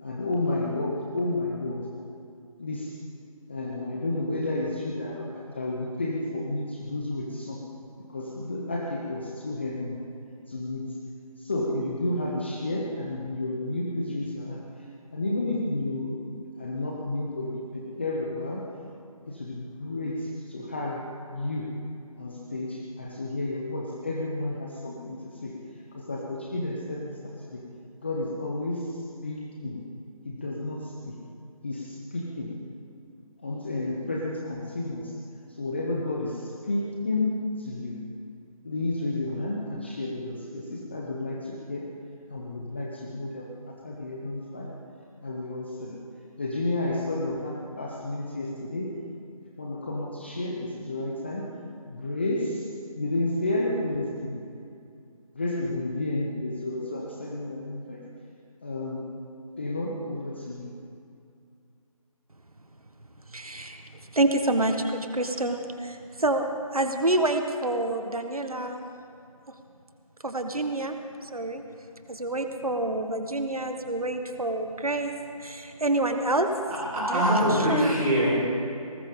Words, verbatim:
And oh my God, oh my God, please, um, I don't know whether it's you that that will be paying for me to lose weight some, because th- that cake was too heavy to meet. So if you do have a share, and if you're new, please raise your hand. And even if you are not new but you've been here a while, it would be great to have you on stage and to hear your voice. Everyone has something to say. Because as Coach Eden said this Saturday, God is always speaking. He does not speak. He's speaking cont- in the present continuous. So whatever God is speaking to you, please raise your hand and share with us. Your sisters would like to hear, and we would like to model after the Heavenly Father that we all serve. Virginia, I saw your hand last minute yesterday. If you want to come up to share, this is the right time. Grace, you didn't say anything yesterday. Grace is in the V anyway, so, so I'm sending an invite. Um, Favor, over to you. Thank you so much, Coach Crystal. So, as we wait for Daniela, for Virginia, sorry, as we wait for Virginia, as we wait for Grace, anyone else? I want to switch here.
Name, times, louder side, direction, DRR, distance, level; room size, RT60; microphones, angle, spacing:
voice 1, 0.0-1.9 2.6-3.0 3.5-7.6 8.1-10.0 10.5-11.0 11.4-14.9 15.1-18.7 19.3-21.7 22.2-27.6 28.0-29.9 30.2-31.2 31.6-32.5 33.4-35.1 35.5-38.0 38.6-41.9 42.3-43.5 43.8-44.8 45.2-46.0 46.4-48.9 49.6-51.5 51.8-54.4 55.3-58.0 58.6-59.1 59.6-60.7, left 2 dB, 20° left, -2 dB, 0.9 m, -31 dB
voice 2, 63.3-66.4 66.7-68.8 70.2-70.9 71.2-71.6 72.1-75.1 75.4-76.5 77.0-78.0, right 2 dB, 75° right, 6 dB, 1.5 m, -28 dB
voice 3, 77.1-78.3, equal, 5° right, -13 dB, 4.9 m, -22 dB
19.5 x 18.5 x 3.8 m, 2.5 s
figure-of-eight pair, 165°, 19 cm